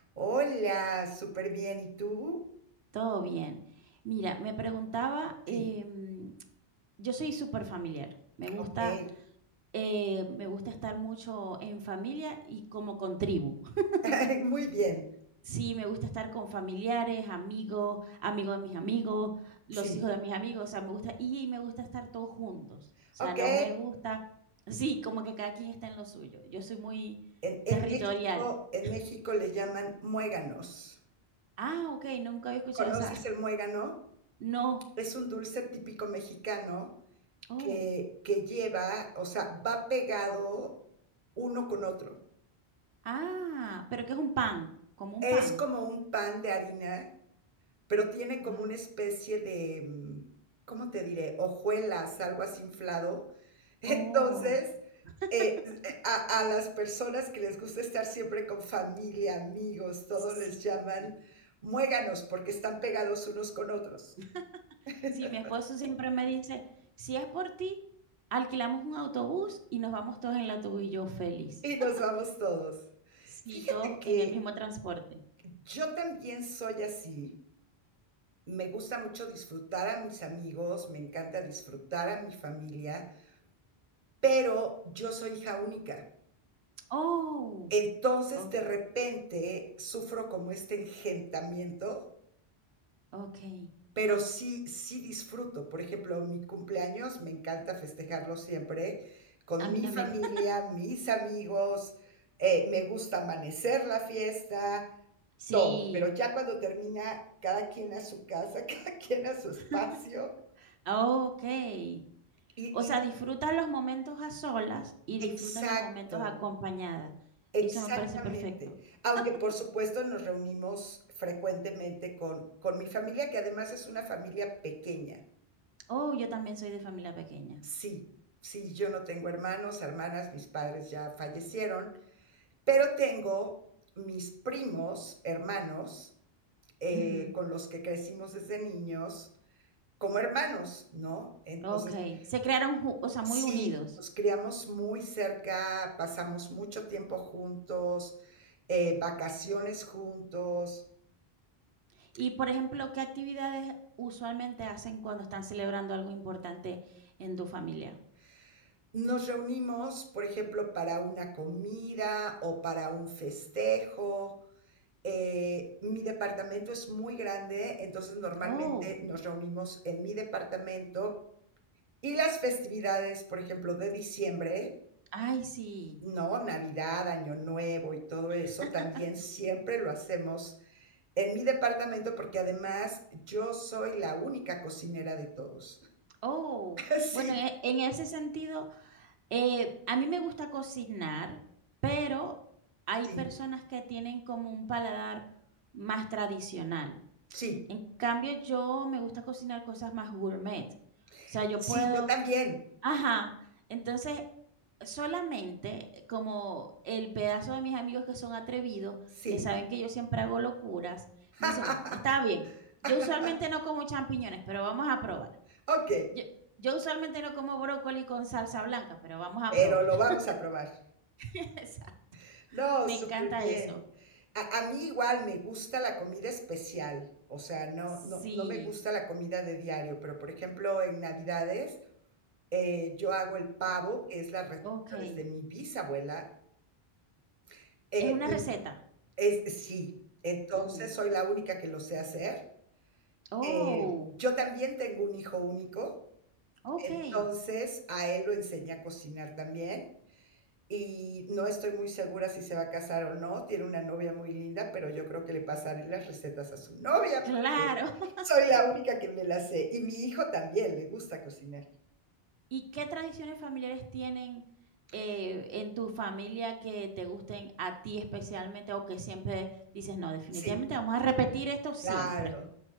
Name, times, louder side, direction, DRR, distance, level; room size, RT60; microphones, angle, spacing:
voice 1, 0.2-2.4 5.5-5.6 8.6-9.0 14.0-15.1 19.8-20.0 23.2-23.6 27.4-28.0 28.3-31.0 32.7-33.9 35.0-36.9 37.6-40.7 41.4-42.1 45.2-47.0 47.9-50.2 50.7-53.2 53.8-54.7 55.3-64.1 64.9-65.3 71.6-72.8 73.1-74.3 75.7-77.3 78.5-83.0 84.2-86.0 87.7-92.0 94.0-101.9 102.4-104.9 105.5-110.3 112.6-112.9 115.2-116.4 117.5-118.7 119.0-125.2 127.6-128.0 128.4-131.9 132.7-133.5 134.0-136.1 136.8-139.3 140.0-141.8 143.3-143.7 144.0-150.8 158.3-158.6 158.9-164.3 165.0-171.1 172.0-174.7 176.0-180.5 181.2-185.8 186.8-187.3 193.1-193.2 197.3-197.6 201.1-201.4 201.6-202.6 209.2-209.4 211.4-212.0 212.8-212.9 213.2-213.3 215.7-216.1 219.5-220.7 222.1-223.7 224.0-227.0 227.3-231.7 232.5-234.6 234.9-236.2 237.5-237.7 237.9-238.4 239.2-239.9 240.2-242.4 243.4-243.9 244.2-245.9 246.8-249.8 250.7-257.2 257.6-257.7 258.2-261.6 270.3-270.5 271.8-272.5, right 3 dB, 45° right, 5 dB, 1.1 m, -33 dB
voice 2, 2.9-3.6 4.0-6.3 7.0-8.1 8.4-9.0 9.7-14.0 15.4-22.8 23.2-24.2 24.7-27.2 27.7-28.5 28.8-28.9 31.6-33.2 34.4-34.8 37.5-37.8 43.0-44.7 45.0-45.6 48.4-48.7 53.9-54.5 55.2-55.3 64.2-64.6 65.2-66.6 67.0-67.8 68.3-71.5 73.5-75.2 86.9-87.7 88.4-88.5 93.1-93.7 99.6-100.1 105.4-106.0 109.7-109.8 110.6-112.0 112.7-117.1 117.6-118.7 125.9-127.6 136.9-137.3 141.6-143.9 152.2-156.8 157.2-157.9 168.4-168.9 175.1-176.0 178.6-178.7 186.2-186.8 187.1-191.4 191.8-192.3 192.9-195.2 195.7-197.0 197.7-200.6 201.3-202.1 202.8-203.3 203.7-204.2 204.8-209.0 209.3-211.0 211.4-211.7 212.0-212.5 212.8-215.3 216.6-219.8 221.2-221.7 222.5-223.8 228.2-228.7 234.6-235.2 238.0-238.8 240.5-240.9 243.3-244.1 246.6-247.2 257.3-258.3 262.5-264.4 264.9-269.5 269.7-272.3, right 5 dB, 90° right, 5 dB, 1.0 m, -34 dB
6.9 x 4.7 x 4.3 m, 0.68 s
omnidirectional pair, 1.0 m